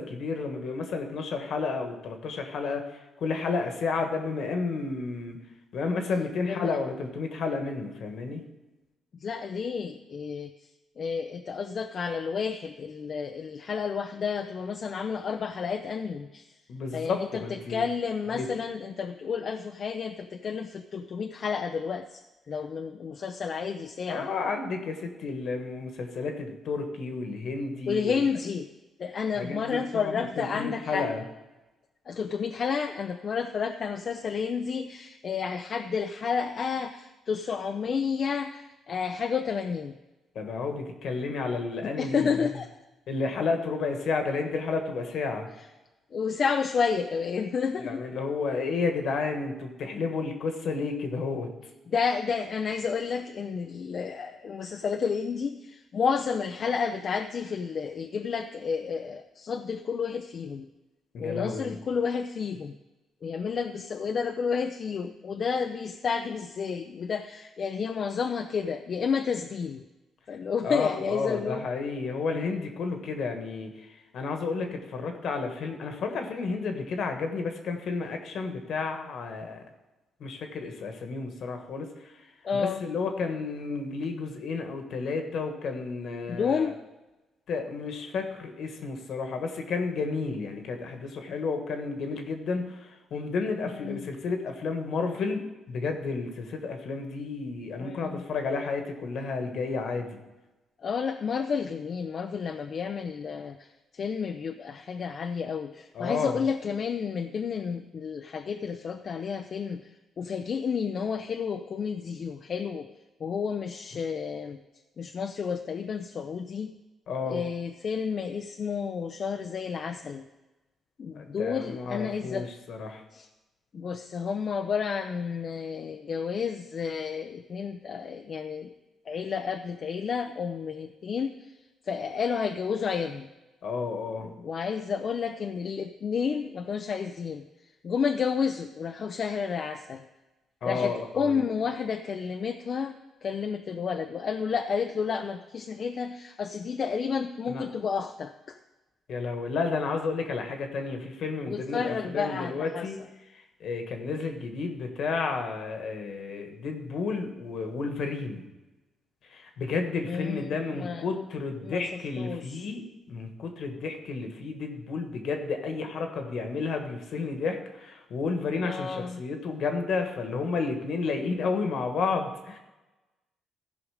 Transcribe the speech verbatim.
كبير لما بيبقى مثلا اتناشر حلقة أو تلتاشر حلقة، كل حلقة ساعة، ده بمقام بمقام مثلا ميتين حلقة ولا تلتمية حلقة منه، فاهماني؟ لا ليه إيه إيه انت قصدك على الواحد ال- الحلقة الواحدة هتبقى مثلا عاملة اربع حلقات انمي. فيعني بالظبط، انت ما انت بتتكلم بت... مثلا، انت بتقول الف وحاجة، انت بتتكلم في تلتمية حلقة دلوقتي لو من مسلسل عادي اه ساعة. عندك يا ستي المسلسلات التركي والهندي والهندي، انا في والحاجات دي مرة بتقعد اتفرجت تلتمية عندك حق. حلقة. تلتمية حلقة. انا في مرة اتفرجت على مسلسل هندي آه، لحد الحلقة تسعمية آه، حاجة وتمانين. طب اهو بتتكلمي على الانمي اللي اللي حلقته ربع ساعة، ده الهندي الحلقة بتبقى ساعة. وساعة وشوية كمان. يعني اللي هو ايه يا جدعان، انتوا بتحلبوا القصة ليه كده اهوت؟ ده ده انا عايزه اقول لك ان ال- المسلسلات الهندي معظم الحلقه بتعدي في ال... يجيب لك آه، آه، صدة كل واحد فيهم، يا ونظرة لهوي. كل واحد فيهم، ويعمل لك بالسوادة على كل واحد فيهم، وده بيستعجب ازاي وده. يعني هي معظمها كده يا اما تسبيل. فاللي هو اه يعني عايزه اه اقول ده له. حقيقي، هو الهندي كله كده يعني. انا عاوز اقول لك اتفرجت على فيلم، انا اتفرجت على فيلم هندي قبل كده عجبني، بس كان فيلم اكشن بتاع آه، مش فاكر اس اساميهم الصراحة خالص. بس اه. اللي هو كان ليه جزئين او ثلاثة، وكان دوم. آه، ت- مش فاكر اسمه الصراحة، بس كان جميل يعني، كانت أحداثه حلوة وكان جميل جدا. ومن ضمن الأفلام مم. سلسلة أفلام مارفل، بجد سلسلة الأفلام دي أنا ممكن أقعد مم. أتفرج عليها حياتي كلها الجاية عادي. اه لا، مارفل جميل. مارفل لما بيعمل آه، فيلم بيبقى حاجة عالية قوي. وعايزة اقول آه لك كمان من ضمن الم- الحاجات اللي اتفرجت عليها فيلم وفاجئني ان هو حلو وكوميدي وحلو، وهو مش آه، مش مصري، هو تقريبا سعودي. آه آه، فيلم اسمه شهر زي العسل. ده دول انا اذا معرفوش صراحة. بص، هم عبارة عن آه، جواز آه، اتنين آه، يعني عيلة قابلت عيلة أمهتين، فقالوا هيجوزوا عيالهم. آه آه وعايزة أقول لك إن الاتنين ما كانوش عايزين، جم اتجوزوا وراحوا شهر العسل. راحت آه آه أم واحدة كلمتها، كلمت الولد وقال له لا، قالت له لا ما تجيش ناحيتها، أصل دي تقريبا ممكن أنا تبقى أختك. يا لهوي، لا ده أنا عاوز أقول لك على حاجة تانية في فيلم من ضمن واتفرج الأفلام بقى على اللي دلوقتي. حصل. آه، كان نازل جديد بتاع ديد بول وولفرين. بجد الفيلم ده مم، من ما كتر ما الضحك اللي شفتوش. فيه، من كتر الضحك اللي فيه ديدبول بجد اي حركة بيعملها بيفصلني ضحك. وولفرين عشان اه. شخصيته جامدة، فاللي هما الاتنين لايقين قوي مع بعض.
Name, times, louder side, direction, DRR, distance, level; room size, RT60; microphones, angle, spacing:
voice 1, 0.0-5.4 5.7-8.4 16.7-17.8 18.3-18.5 24.1-28.2 29.3-31.2 40.3-42.3 43.1-45.5 47.9-51.5 61.1-61.7 70.6-79.6 80.2-82.1 82.5-86.7 87.5-100.2 105.9-106.3 117.1-117.4 121.1-123.0 133.6-134.3 140.6-141.4 147.5-147.6 149.1-153.0 153.6-158.5 159.3-172.6, left 4 dB, 70° left, 5 dB, 1.5 m, -31 dB
voice 2, 6.4-6.8 9.2-10.5 11.0-16.6 16.9-24.3 27.9-28.7 29.0-31.1 32.1-39.9 41.8-42.7 46.1-48.0 51.9-60.7 61.2-62.7 63.2-69.8 70.3-71.7 82.4-82.8 86.3-86.8 93.7-94.0 97.8-98.2 100.8-109.8 110.2-112.9 113.2-114.6 115.0-116.7 117.2-120.2 121.0-122.5 123.1-123.3 123.7-128.7 129.1-131.5 131.9-133.3 134.2-137.4 137.8-140.0 140.6-143.0 143.2-148.6 151.4-152.9 160.1-161.1 161.6-162.7 168.6-169.2, left 6 dB, 50° left, 6 dB, 0.5 m, -31 dB
15.0 x 5.1 x 4.9 m, 1.1 s
cardioid pair, 90°, 0 cm